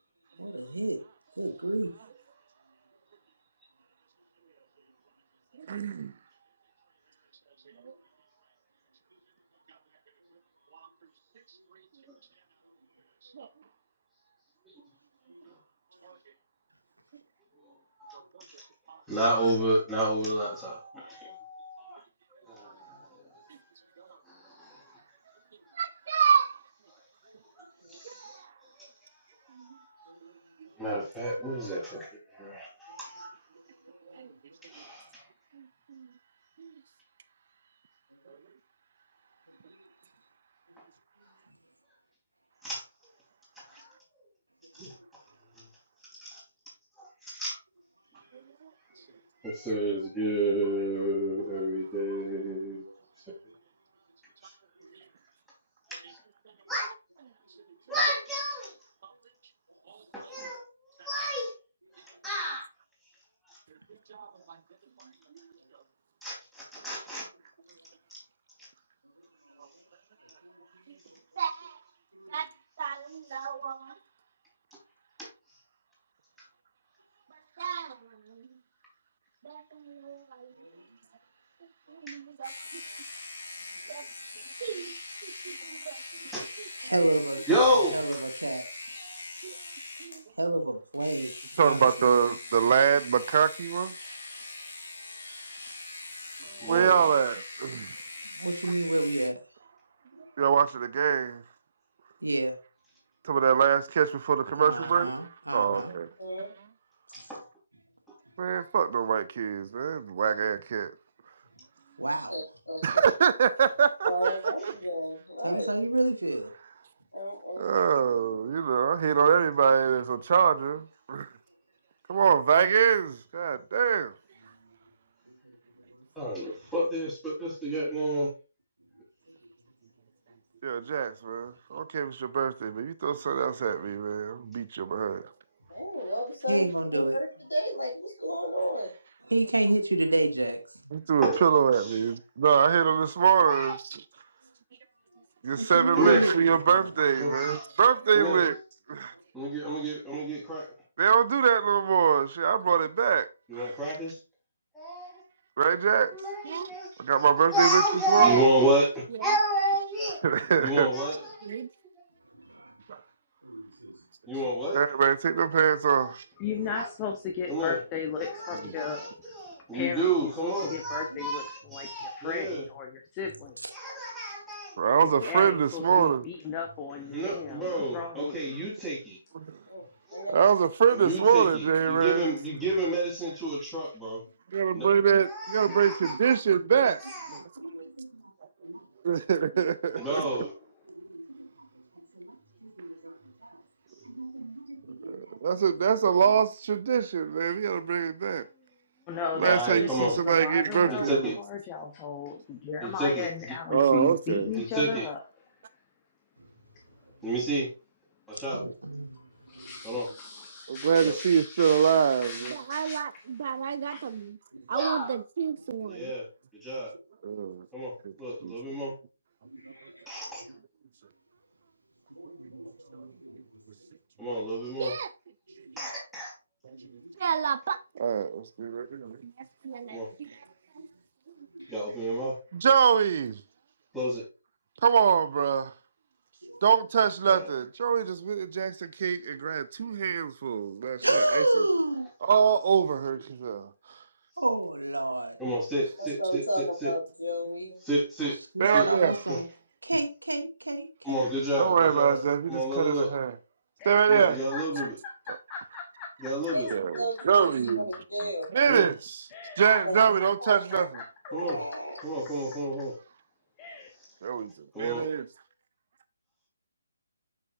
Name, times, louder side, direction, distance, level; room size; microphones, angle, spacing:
voice 1, 0.4-1.0 1.4-1.9 15.3-15.4 30.1-30.2 33.9-34.0 72.2-72.4 80.6-80.8 86.8-88.9 90.4-92.1 98.4-99.4 100.2-100.3 102.2-102.6 104.6-105.9 112.0-112.4 115.4-116.5 136.5-137.2 139.3-140.6 145.6-146.9 162.5-162.7 163.4-164.0 185.7-185.9 187.6-188.1 188.6-188.8 190.9-191.5 192.1-192.4 192.6-193.1 193.5-193.6 194.1-195.4 208.5-209.2 209.6-209.7 214.5-214.6 215.0-215.1 219.5-219.7 222.1-223.4 226.8-227.1 228.7-228.8 229.8-229.9 230.8-230.9 231.5-231.6 236.4-236.6 241.0-242.1 244.4-245.5 248.6-249.4 249.8-251.2, right 2 dB, 75° right, 1.7 m, -30 dB
voice 2, 5.6-6.1 13.4-13.5 16.0-16.1 18.9-19.0 25.8-26.6 28.1-28.3 34.2-34.3 35.9-36.0 36.6-36.7 59.9-60.0 64.1-64.3 71.4-71.8 72.3-72.5 72.8-73.9 77.6-78.0 79.4-80.5 82.0-82.5 83.9-84.0 84.6-84.9 85.5-85.6 85.9-86.0 87.0-87.1 89.0-89.1 89.4-89.6 90.0-90.1 91.6-93.9 96.7-97.9 100.4-101.4 103.2-105.1 105.5-106.1 108.4-110.9 112.8-114.7 117.6-121.3 122.1-124.1 130.6-135.3 140.9-143.8 145.4-148.6 148.9-149.1 151.0-153.3 153.6-153.7 155.6-156.1 156.4-156.7 157.0-157.8 158.1-158.3 160.2-160.9 161.5-161.7 162.9-163.0 164.7-166.2 174.8-176.2 179.5-179.6 180.3-182.2 184.5-187.0 187.3-187.4 187.8-187.9 189.0-190.2 195.1-198.5 199.4-201.2 203.7-204.5 210.7-214.4 214.7-216.1 217.2-217.7 218.4-218.5 224.8-225.1 227.2-229.3 229.6-230.3 230.8-230.9 232.5-233.4 234.8-235.7 236.6-241.4 242.2-243.7 248.6-249.2 251.6-253.3 253.9-254.4 256.7-257.8 258.5-259.2 259.6-260.9 264.2-264.5 264.8-265.2, right 7 dB, 40° right, 0.4 m, -24 dB
voice 3, 19.1-22.0 22.5-23.5 24.3-25.0 27.6-28.4 29.6-30.1 30.8-33.3 34.6-35.2 42.6-42.8 43.7-43.9 44.7-44.9 46.2-46.4 47.0-47.5 49.4-52.8 54.4-54.5 55.9-56.2 56.7-56.9 57.9-58.7 60.1-60.7 61.0-61.5 62.2-62.6 66.2-67.2 75.2-75.3 82.1-82.2 86.3-86.5 87.5-88.0 96.6-97.1 107.1-107.4 126.2-128.3 141.2-141.4 141.7-142.0 143.5-143.7 146.0-146.3 147.1-147.7 148.1-148.5 149.3-150.7 153.5-154.2 154.7-155.2 156.1-156.9 157.5-160.2 160.6-161.5 164.3-164.8 166.0-166.1 167.5-167.8 168.2-172.6 173.7-174.8 177.1-179.2 180.1-180.2 180.9-184.2 184.7-184.9 185.2-186.2 187.0-187.4 190.0-190.5 199.4-200.2 200.9-201.4 202.8-203.3 204.5-205.1 207.2-207.7 208.3-208.6 209.8-210.1 211.0-211.2 214.7-215.2 215.8-216.3 216.5-216.9 217.7-218.9 220.1-220.4 224.2-225.0 225.8-226.3 229.9-230.1 231.7-232.4 233.9-234.2 237.2-237.5 245.4-246.9 247.8-248.3 248.7-248.9 249.3-249.4 251.0-252.2 252.5-253.1 254.1-255.0 256.2-256.7 258.7-258.9 261.3-261.6 262.0-263.0 264.7-265.1, right 1 dB, ahead, 4.1 m, -30 dB
sound 1, 82.4-90.3 90.9-99.3, left 2 dB, 55° left, 3.0 m, -42 dB
voice 4, 96.4-96.9 105.6-105.7 106.2-106.5 112.3-113.0 114.0-115.7 117.1-117.6 135.7-136.7 136.9-138.9 179.7-179.9 180.1-180.5 219.6-219.9 231.6-231.7 246.0-247.8 256.5-256.6 257.0-258.4 259.8-260.0 260.4-260.5 261.3-262.0, equal, 80° left, 4.2 m, -33 dB
voice 5, 166.4-169.3 169.7-173.5 175.0-178.4 199.1-205.2 208.3-208.4 209.5-214.3 253.8-256.7 259.3-261.0 263.6-263.9, left 6 dB, 20° left, 0.9 m, -36 dB
8.1 x 6.7 x 2.6 m
figure-of-eight pair, 140°, 0 cm